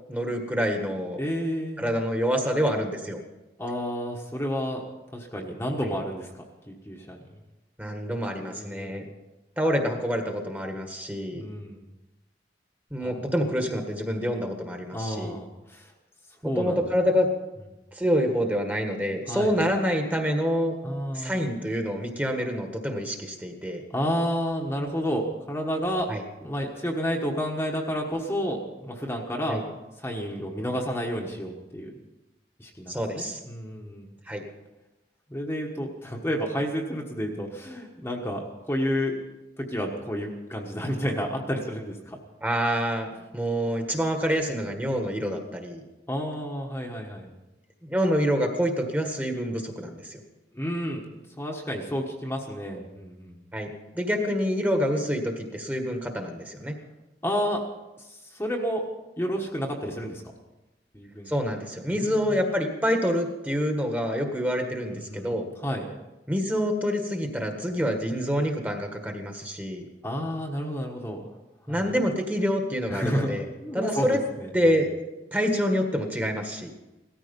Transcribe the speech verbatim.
乗るくらいのええ。体の弱さではあるんですよ。ああ、それは確かに何度はい。もあるんですか？救急車に。何度もありますね。ええ。倒れて運ばれたこともありますし、うん。もうとても苦しくなって自分で読んだこともありますし、ああ、もともとそうなんです体がうん。強い方ではないので、そうはい。ならないためのサイあンというのを見極めるのをとても意識していて、あ、ああ、なるほど。体が、はい、まあ、強くないとお考えだからこそ、まあ、普段からはい、サインを見逃さないようにしようっていう意識なんですね。うーそうです。ん。はい、それで言うと、例えば排泄物で言うと、なんかこういう時はこういう感じだみたいなあったりするんですか？ああ、もう一番わかりやすいのが尿の色だったり、ああ、はいはいはい。尿の色が濃い時は水分不足なんですよ。うーん、確かにそう聞きますね。うんうん。はい。で、逆に色が薄い時って水分過多なんですよね。ああ、それもよろしくなかったりするんですか？水分過多。そうなんですよ。う水をやっーん。ぱりいっぱい摂るっていうのがよく言われてるんですけうんうん。ど、はい。水を摂りすぎたら次は腎臓に負担がかかりますし、ああ、なるほどなるほど。はい。何でも適量っていうのがあるので、ただそれっそうですね。うん。て体調によっても違いますし、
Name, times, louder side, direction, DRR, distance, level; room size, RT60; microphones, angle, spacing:
voice 1, 0.1-1.2 1.8-3.2 5.8-6.0 7.8-9.0 9.6-11.5 12.9-15.4 16.4-17.3 17.9-20.7 21.1-23.8 26.1-26.2 29.5-29.6 32.9-33.4 34.3-34.4 42.4-45.8 47.8-50.2 53.5-56.7 61.3-65.5 66.3-69.9 71.7-73.5 73.7-74.2 74.5-74.9 75.3-76.7, equal, 10° right, 4 dB, 1.6 m, -27 dB
voice 2, 1.2-1.8 3.6-4.8 5.1-6.3 6.7-7.2 8.4-9.1 11.3-11.8 13.0-13.2 14.9-15.9 16.4-16.9 19.3-19.5 20.8-21.4 23.9-26.1 26.4-29.6 30.0-32.0 32.6-34.1 35.3-39.2 39.6-42.2 46.1-47.3 50.5-51.0 51.4-53.4 57.2-57.6 58.0-58.8 59.2-60.2 60.9-61.3 61.9-62.4 64.9-65.4 65.6-65.9 70.0-71.2 71.7-71.9 72.9-74.5, equal, 15° left, -1 dB, 1.3 m, -30 dB
17.5 x 14.0 x 5.4 m, 1.0 s
head